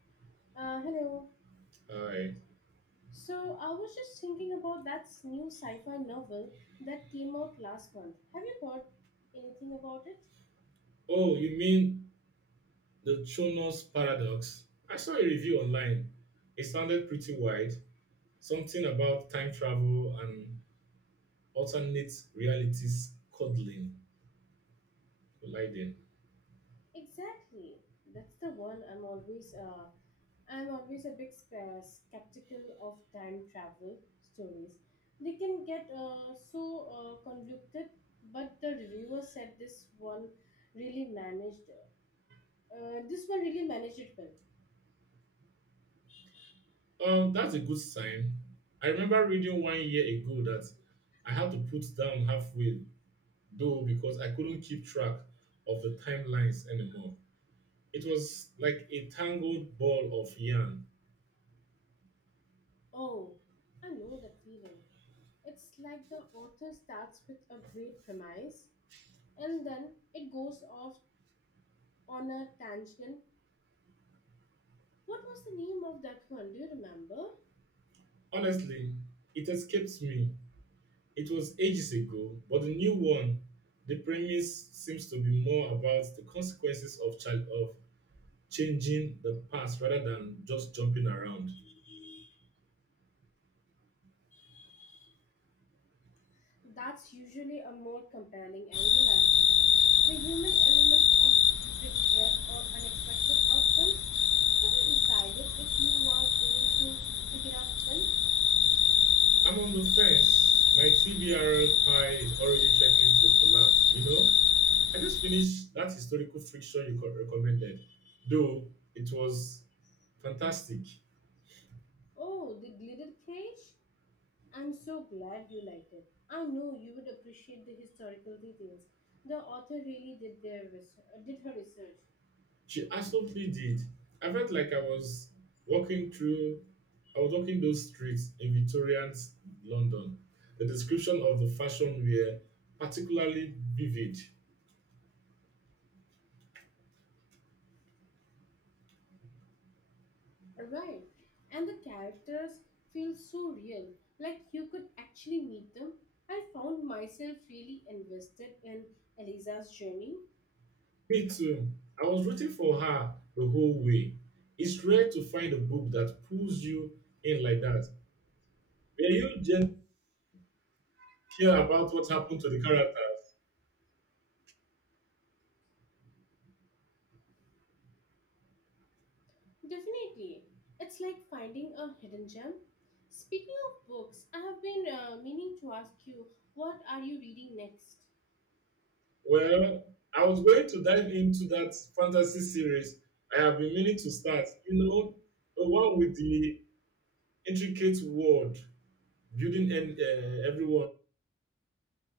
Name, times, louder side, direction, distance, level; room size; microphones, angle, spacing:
voice 1, 0.5-1.3 3.1-6.5 6.8-8.9 9.3-10.1 26.9-27.8 28.1-29.9 30.5-31.8 32.1-34.0 34.4-34.7 35.2-37.9 38.2-40.3 40.7-41.8 42.7-44.3 46.1-46.5 62.9-63.3 63.8-64.8 65.4-67.1 67.5-68.5 69.4-71.0 72.1-73.2 75.1-77.3 91.5-92.3 94.4-95.1 96.6-99.5 100.1-101.4 101.8-104.0 104.6-107.0 107.3-108.1 122.2-123.7 124.5-126.0 126.3-128.8 129.2-130.8 131.1-131.9 137.1-137.2 150.6-151.0 151.5-152.6 152.9-153.9 154.2-156.0 156.3-158.9 159.2-160.2 170.3-170.4 179.6-180.4 180.8-182.6 183.1-186.3 186.6-187.7, left 1 dB, 45° left, 0.6 m, -42 dB
voice 2, 1.9-2.3 11.1-12.1 13.0-14.6 14.9-16.1 16.6-17.8 18.4-20.6 21.5-23.1 23.3-23.9 25.4-26.0 47.0-48.4 48.8-50.7 51.2-52.9 53.5-55.2 55.7-57.1 57.9-60.8 78.3-79.1 79.3-80.4 81.2-83.4 83.9-87.7 88.5-91.6 109.4-114.3 114.9-117.8 118.3-118.7 119.0-119.6 120.2-120.9 121.5-121.6 132.7-133.9 134.2-135.2 135.7-136.6 137.1-140.2 140.6-142.4 142.8-144.3 161.1-164.2 164.6-166.9 167.2-167.9 169.0-169.7 171.0-173.2 189.2-189.8 190.1-192.9 193.3-195.2 195.6-196.5 197.5-198.6 199.3-200.9, right 4 dB, 60° right, 0.4 m, -31 dB
sound 1, 98.7-115.4, left 9 dB, 85° left, 0.3 m, -25 dB
2.7 x 2.5 x 2.8 m
head